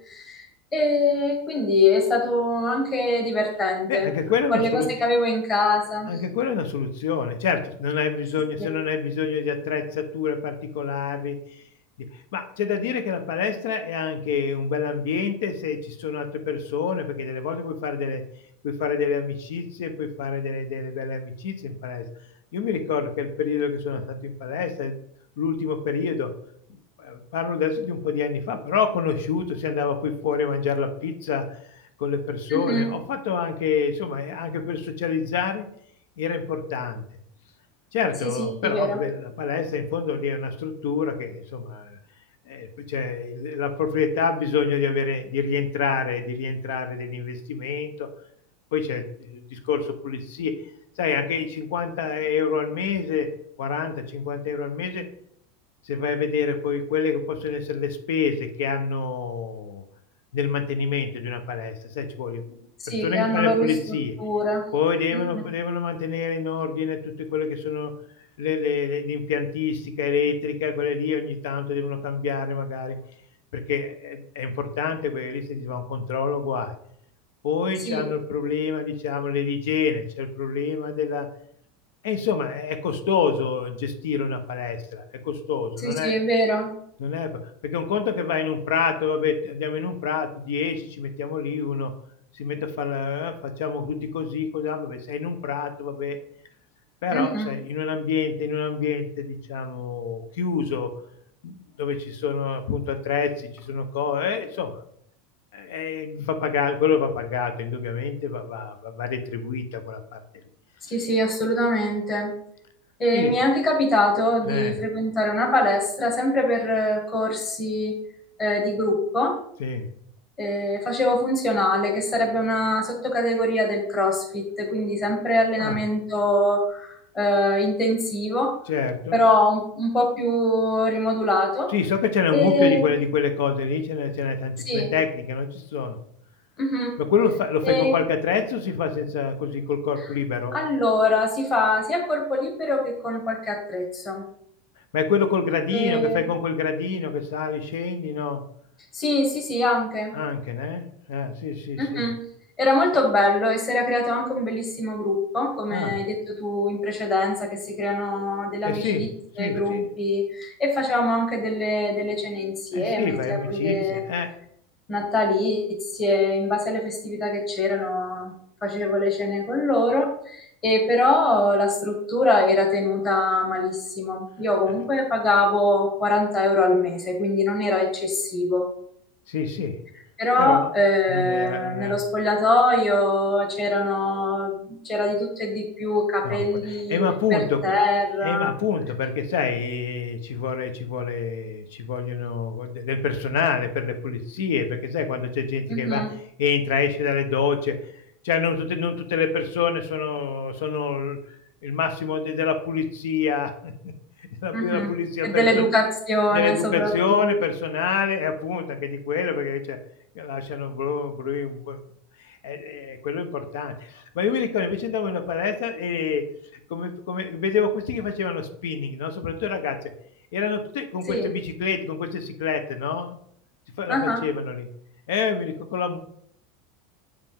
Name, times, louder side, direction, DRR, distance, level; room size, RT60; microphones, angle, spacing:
voice 1, 0.1-0.5 0.7-4.1 4.5-6.2 8.6-8.7 32.5-32.9 38.2-39.0 62.9-63.7 64.2-64.6 65.1-65.4 77.9-78.0 85.8-86.7 97.1-97.5 110.9-112.3 113.0-117.9 118.4-119.3 120.4-128.5 129.1-131.7 132.3-132.9 134.7-134.9 136.6-136.9 137.6-138.0 140.5-144.2 145.7-146.2 148.9-150.2 151.8-152.2 152.6-159.1 159.4-164.0 164.9-168.3 168.6-178.6 180.2-187.0 187.3-188.5 195.7-196.1 204.5-204.9 205.2-207.3 221.1-221.3 223.9-224.2, left 1 dB, 20° left, 0 dB, 1.2 m, -23 dB
voice 2, 3.9-4.9 6.1-11.4 12.0-12.1 12.3-18.3 18.6-22.0 22.5-25.0 25.4-26.3 27.0-31.5 32.0-35.7 36.2-37.0 37.9-42.0 42.5-48.1 48.7-50.6 51.0-53.3 53.6-55.0 55.8-59.8 60.3-62.6 62.9-64.1 64.7-67.9 68.4-73.0 73.5-76.7 77.4-81.3 82.0-86.1 87.0-91.9 92.3-96.2 97.0-100.9 101.4-104.8 105.5-110.2 113.1-113.3 114.5-114.8 119.6-119.9 125.6-125.8 128.7-129.2 131.7-136.0 137.0-140.6 144.9-148.4 150.1-152.1 155.7-156.0 158.6-159.0 159.4-159.9 162.7-164.3 179.3-179.8 180.4-180.7 181.1-182.0 186.2-186.4 186.9-187.8 188.2-196.1 196.4-197.8 198.2-201.2 201.6-203.9 204.2-205.7 206.3-209.8 210.1-211.8 212.3-216.3 216.7-219.8 220.3-223.2 223.8-224.7 225.1-226.0, left 6 dB, 80° left, 9 dB, 1.0 m, -27 dB
8.5 x 4.9 x 3.8 m, 0.67 s
supercardioid pair, 170°, 0 cm